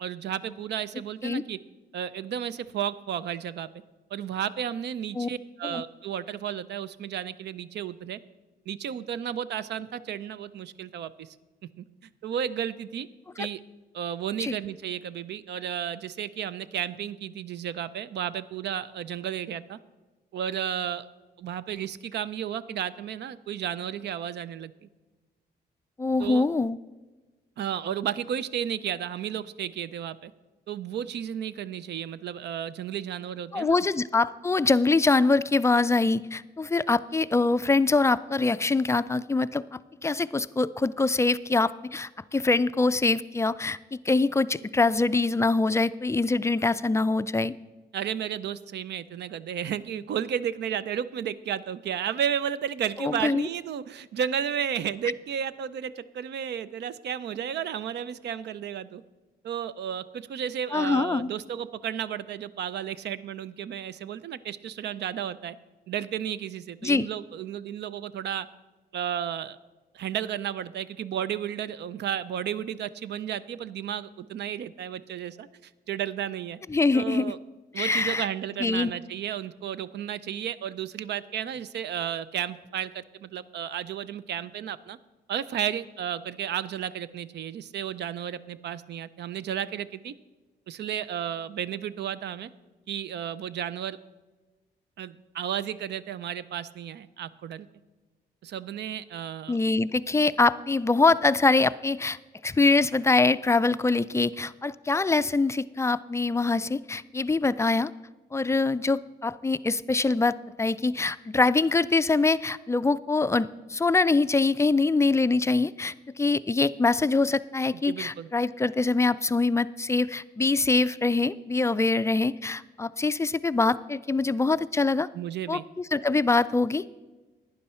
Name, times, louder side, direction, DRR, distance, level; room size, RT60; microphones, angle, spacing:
voice 1, 0.0-1.6 1.9-3.7 4.1-8.2 8.7-11.3 11.8-11.9 12.2-13.1 13.4-13.6 13.9-19.8 20.3-21.1 21.4-24.7 26.2-26.4 27.6-30.3 30.7-33.8 47.9-59.0 59.4-65.6 65.9-68.5 68.9-69.6 69.9-76.6 76.9-77.4 77.7-85.0 85.3-90.1 90.7-92.5 92.9-94.0 95.0-97.7 98.4-99.6 117.9-118.3 125.1-125.6, right 9 dB, 75° right, 16 dB, 0.5 m, -33 dB
voice 2, 26.0-26.8 33.5-47.5 53.0-53.5 60.7-61.3 66.8-67.1 76.7-77.3 77.8-78.3 78.6-78.9 99.5-102.2 102.4-107.9 108.3-125.1 125.5-125.6 125.9-126.8, left 3 dB, 15° left, 15 dB, 0.3 m, -24 dB
11.5 x 9.7 x 4.3 m, 1.2 s
cardioid pair, 80°, 18 cm